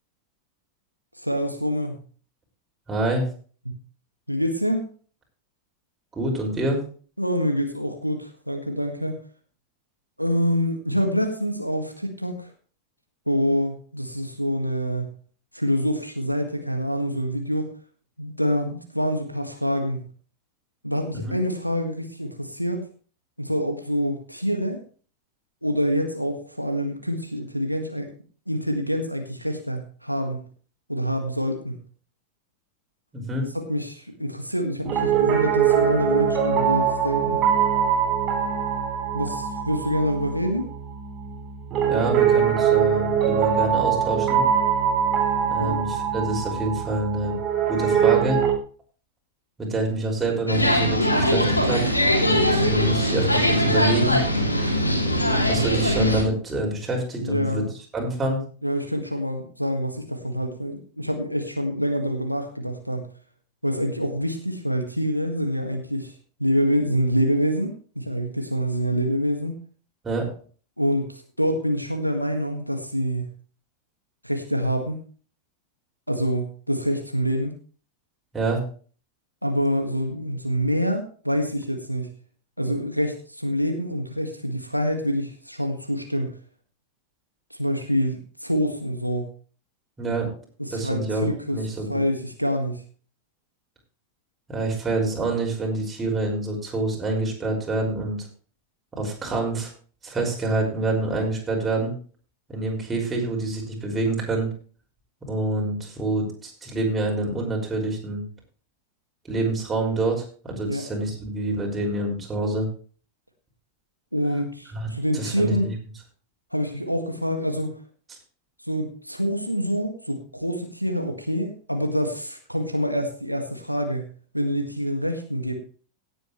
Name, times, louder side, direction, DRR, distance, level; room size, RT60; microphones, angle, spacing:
voice 1, 1.2-2.0 3.7-3.8 4.3-4.9 7.2-9.2 10.2-12.5 13.3-15.1 15.5-17.7 18.2-20.1 20.8-22.9 23.4-24.8 25.6-28.1 28.5-30.5 30.9-31.8 33.5-37.4 39.1-40.6 45.6-45.8 57.2-57.7 58.6-63.1 63.6-66.1 66.4-69.6 70.8-73.3 74.2-75.0 76.1-77.5 79.4-82.1 82.6-86.4 87.5-89.3 90.6-92.8 110.7-110.9 114.1-115.7 116.5-117.8 118.6-125.5, equal, 90° right, 4 dB, 1.8 m, -26 dB
voice 2, 2.9-3.3 6.1-6.8 21.2-21.3 33.1-33.5 41.9-44.5 45.5-47.3 47.7-48.4 49.6-51.8 52.3-54.2 55.5-57.6 57.9-58.4 70.0-70.3 78.3-78.6 90.0-90.3 90.7-92.0 94.5-98.3 98.9-99.7 100.0-102.0 102.5-104.5 105.3-108.2 109.3-112.7 114.7-115.6, right 2 dB, 15° right, 0 dB, 5.6 m, -26 dB
Piano, 34.8-48.6, right 8 dB, 35° right, 3.4 m, -23 dB
sound 1, 50.5-56.2, equal, 85° left, 2.7 m, -21 dB
17.5 x 8.9 x 3.1 m, 0.40 s
figure-of-eight pair, 90°, 0 cm